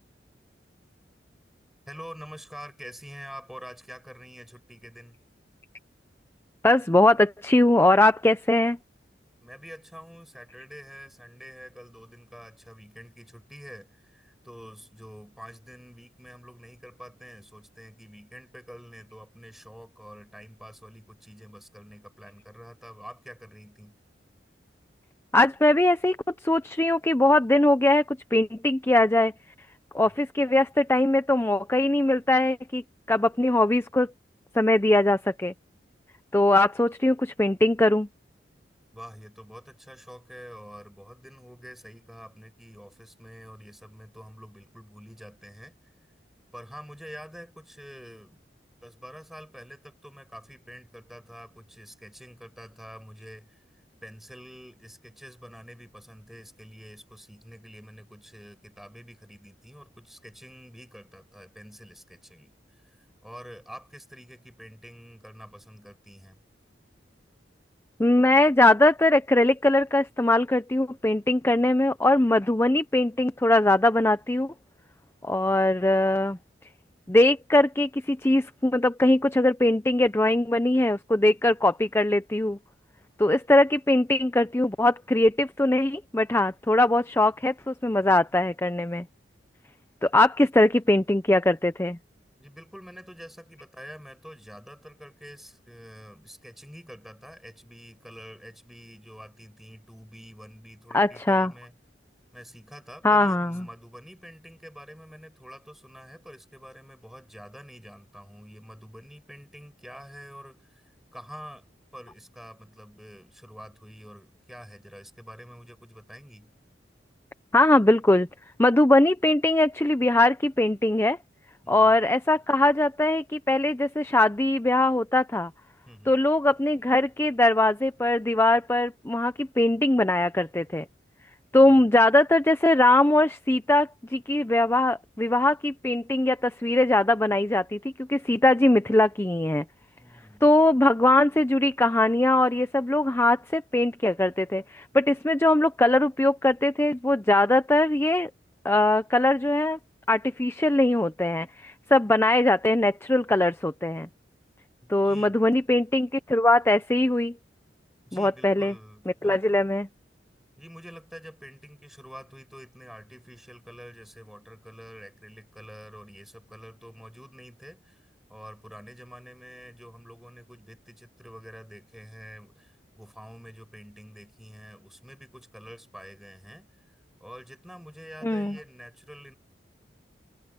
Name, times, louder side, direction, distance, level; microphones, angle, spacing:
voice 1, 1.9-5.2 9.4-24.0 30.0-30.1 38.9-45.8 46.5-48.4 48.8-53.6 54.0-66.4 92.4-101.7 102.3-111.7 111.9-116.5 121.6-122.0 125.9-126.2 131.5-132.0 140.0-140.5 154.8-155.4 158.1-159.4 160.6-176.9 177.2-179.3, equal, ahead, 7.3 m, -47 dB
voice 2, 6.6-8.8 25.3-26.2 26.4-29.3 29.9-34.1 34.5-35.5 36.3-38.1 68.0-74.5 75.2-76.4 77.1-82.6 83.2-89.1 90.0-92.0 100.9-101.5 103.0-103.7 117.5-118.3 118.6-121.2 121.7-125.5 126.1-130.8 131.5-137.8 138.1-139.6 140.4-148.3 148.6-149.8 150.1-154.1 154.9-157.3 158.1-158.7 159.2-159.9 178.2-178.6, left 2 dB, 15° left, 0.6 m, -21 dB
head